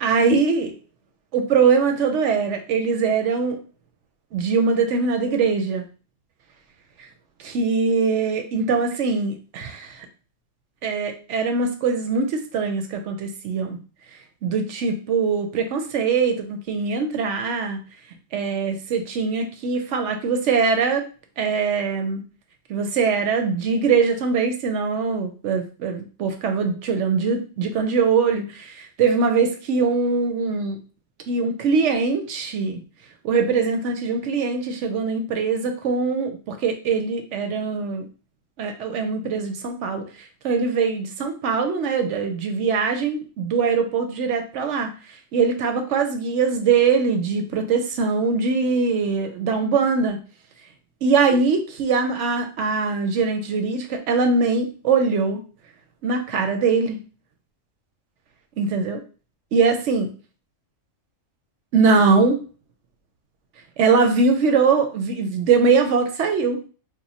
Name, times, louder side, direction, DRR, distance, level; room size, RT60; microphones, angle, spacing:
voice 1, 0.0-0.7 1.3-3.6 4.3-5.9 7.4-10.1 10.8-13.8 14.4-17.8 18.3-21.0 21.4-22.2 22.7-30.8 31.3-32.8 33.2-38.1 38.6-40.0 40.4-44.9 45.3-50.2 51.0-55.4 56.0-57.0 58.6-59.0 59.5-60.1 61.7-62.4 63.8-66.6, right 5 dB, 65° right, 5 dB, 0.9 m, -22 dB
3.0 x 2.2 x 4.0 m, 0.36 s
omnidirectional pair, 1.4 m